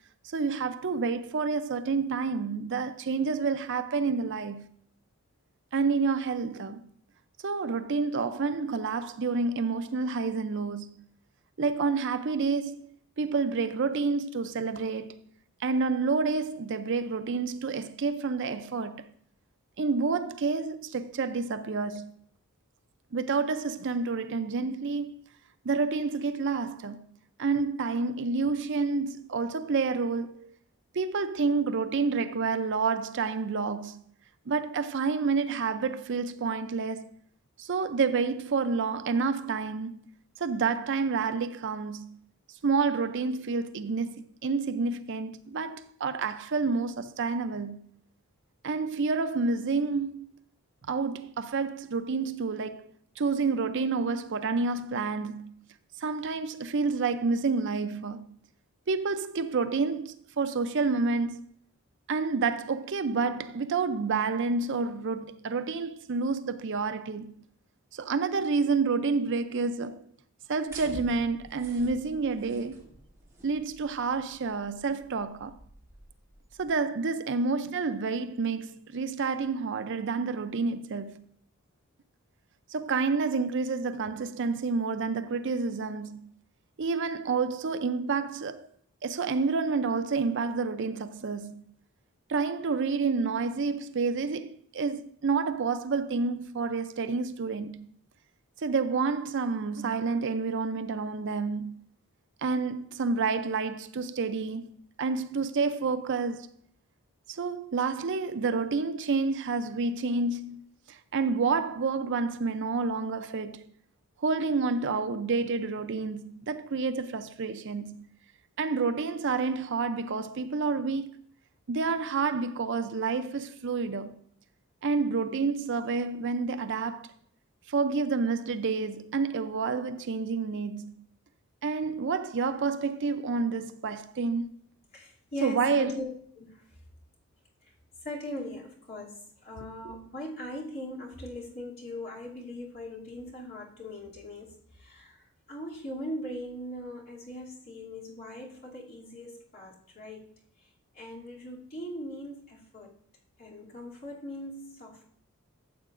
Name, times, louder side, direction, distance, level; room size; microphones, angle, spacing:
voice 1, 0.2-4.6 5.7-6.8 7.4-11.1 11.6-12.9 13.2-15.2 15.6-19.1 19.8-22.1 23.1-25.1 25.6-27.0 27.4-30.6 30.9-34.0 34.5-37.1 37.6-40.0 40.4-42.2 42.6-47.8 48.6-50.3 50.9-55.5 56.0-58.3 58.9-61.4 62.1-67.3 67.9-70.1 70.5-72.8 73.4-75.6 76.6-81.2 82.7-86.3 86.8-88.7 89.0-91.6 92.3-97.9 98.6-101.8 102.4-104.6 105.0-106.5 107.3-110.6 110.9-113.7 114.2-118.1 118.6-121.2 121.7-124.2 124.8-127.1 127.7-131.0 131.6-134.5 135.4-136.0, right 4 dB, 55° right, 0.5 m, -29 dB
sound 1, 70.7-76.7, right 1 dB, 15° right, 2.4 m, -49 dB
voice 2, 134.9-136.1 136.4-136.6 138.0-145.2 145.5-150.3 150.9-152.9 153.4-155.1, equal, 45° left, 2.7 m, -40 dB
13.5 x 7.5 x 2.5 m
head